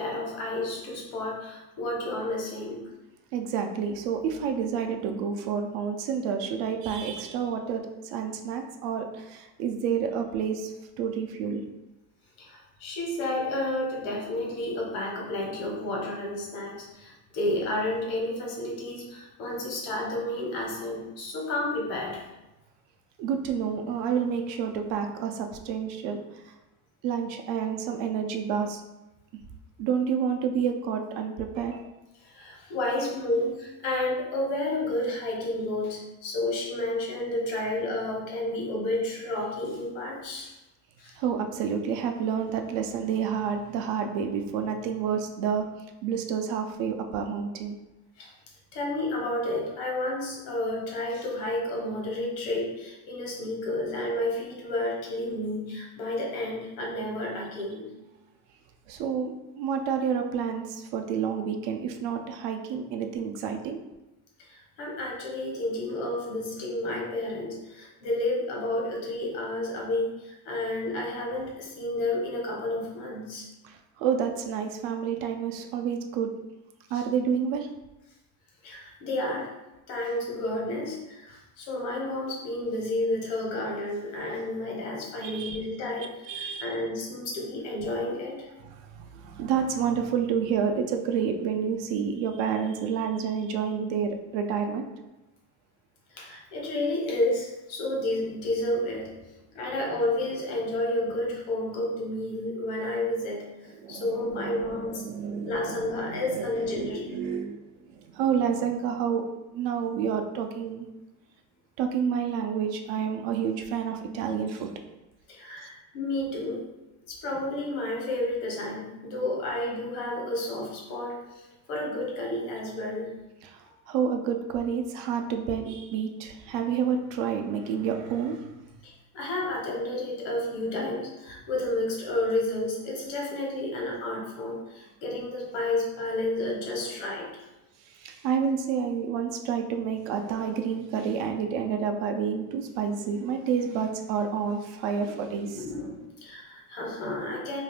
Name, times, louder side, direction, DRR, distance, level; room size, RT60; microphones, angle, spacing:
voice 1, 0.0-2.8 12.4-22.3 32.2-40.5 41.0-41.1 48.2-48.3 48.7-57.9 64.5-73.5 78.6-79.5 79.9-88.5 96.1-99.1 99.5-105.0 105.5-107.1 115.3-116.6 117.1-123.1 128.8-137.5 145.4-147.6, left 1 dB, 80° left, -1 dB, 1.2 m, -31 dB
voice 2, 3.3-11.6 23.2-26.2 27.0-28.8 29.8-31.9 41.2-45.7 46.0-47.8 58.9-63.8 73.6-76.3 76.9-77.7 85.2-85.6 86.2-86.8 88.6-94.9 103.7-107.6 107.9-109.2 109.5-110.9 111.8-114.7 123.4-128.5 134.4-134.5 137.9-145.6, right 7 dB, 75° right, 4 dB, 0.6 m, -29 dB
2.7 x 2.4 x 3.4 m, 0.99 s
cardioid pair, 140°, 44 cm